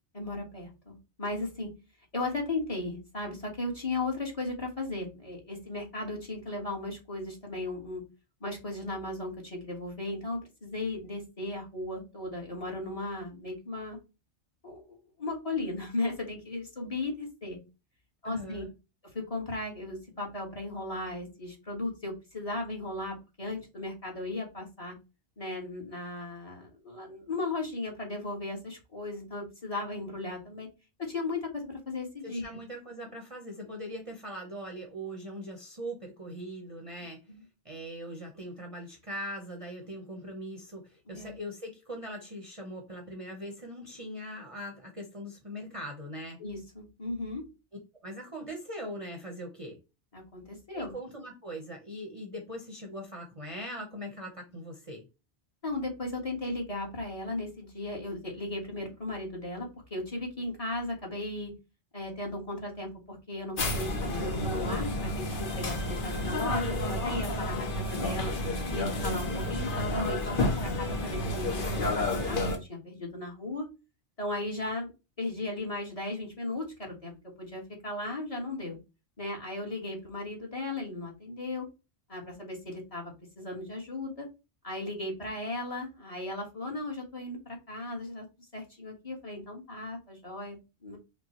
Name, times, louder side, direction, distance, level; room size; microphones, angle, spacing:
voice 1, 0.1-1.7 2.1-8.0 8.4-14.0 14.6-17.6 18.2-18.6 19.1-24.9 25.4-30.7 31.0-32.6 37.3-37.4 41.1-41.4 46.4-47.4 50.1-50.9 55.6-61.5 61.9-68.3 68.7-73.6 74.2-74.9 75.2-78.8 79.2-81.7 82.1-84.3 84.6-88.2 88.5-91.0, left 2 dB, 30° left, 1.5 m, -36 dB
voice 2, 18.2-18.7 32.2-37.2 37.6-46.4 48.0-49.8 50.7-55.1, equal, 30° right, 0.9 m, -41 dB
ambiance sonore magasin près de la caisse, 63.6-72.6, left 1 dB, 50° left, 1.0 m, -30 dB
5.1 x 2.3 x 2.9 m
omnidirectional pair, 1.2 m